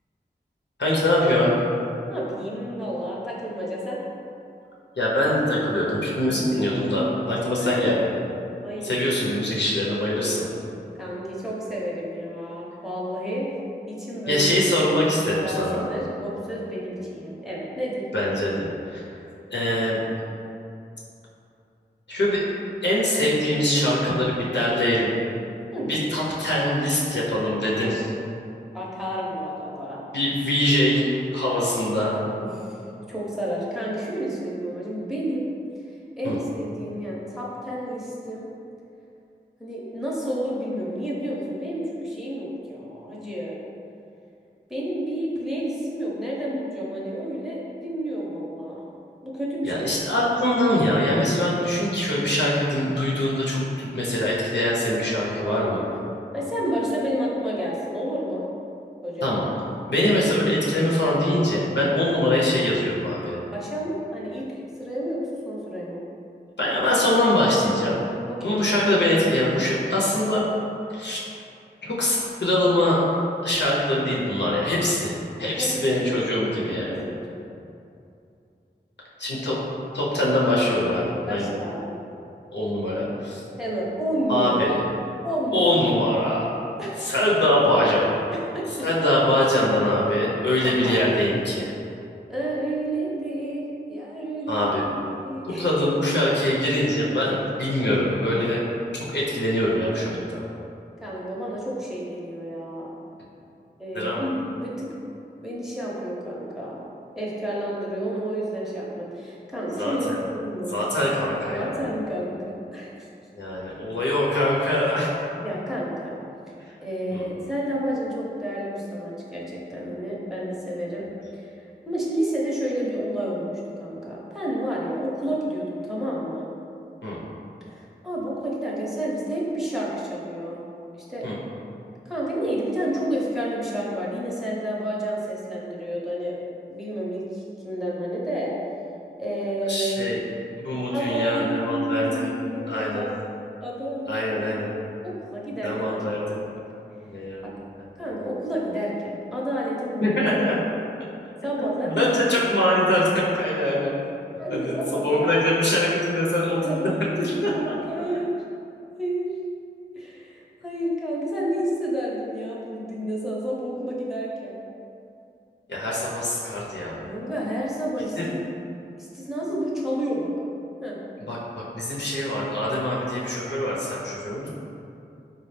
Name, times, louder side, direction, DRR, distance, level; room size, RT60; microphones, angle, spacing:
voice 1, 0.8-1.5 5.0-8.1 8.8-10.5 14.3-15.8 18.1-19.0 19.5-20.0 22.1-22.4 22.8-25.1 25.8-28.1 30.1-32.2 36.2-36.4 49.6-55.8 59.2-59.5 59.9-63.4 66.6-68.0 68.4-70.4 70.9-71.2 71.8-73.0 73.4-77.0 79.2-79.6 79.9-81.5 82.5-83.4 84.3-84.7 85.5-86.5 87.0-88.1 88.8-91.7 94.5-94.8 95.6-98.6 99.1-100.4 103.9-104.2 109.8-110.2 110.7-111.8 113.3-115.1 117.1-117.3 127.0-127.2 131.2-131.3 139.7-140.2 140.6-142.3 142.7-143.1 144.1-144.7 145.6-146.4 147.1-147.4 150.0-150.6 151.8-153.9 154.5-156.9 157.2-157.8 165.7-167.0 168.2-168.3 171.3-171.4 171.7-174.5, left 1 dB, 80° left, -6 dB, 0.7 m, -23 dB
voice 2, 2.1-4.0 7.6-7.9 8.6-9.0 10.9-13.5 13.9-14.5 15.4-18.0 25.7-26.2 27.8-27.9 28.7-30.0 32.4-32.8 33.1-35.4 36.2-38.5 39.6-43.6 44.7-48.8 49.2-49.9 55.3-55.8 56.3-58.5 59.0-59.4 63.5-66.0 68.3-68.6 75.5-75.7 76.7-77.4 81.3-82.0 83.6-84.7 85.2-86.0 86.8-87.0 88.3-88.9 90.6-91.0 92.3-94.9 95.2-95.7 97.7-98.0 101.0-102.9 103.8-105.0 105.4-106.8 107.1-110.1 110.4-110.8 111.4-113.1 115.4-116.2 116.8-121.1 121.3-121.5 121.9-126.5 127.6-130.6 130.9-131.3 132.0-136.4 136.7-138.5 139.2-140.1 140.9-143.1 143.6-144.1 144.5-144.6 145.0-146.3 147.4-147.5 148.0-150.2 151.4-152.6 154.4-155.3 156.6-157.0 157.5-158.4 159.0-159.3 160.0-164.6 167.0-168.4 169.0-170.3 170.8-171.0, equal, ahead, -6 dB, 0.8 m, -30 dB
4.0 x 2.4 x 3.3 m, 2.6 s
wide cardioid pair, 50°, 18 cm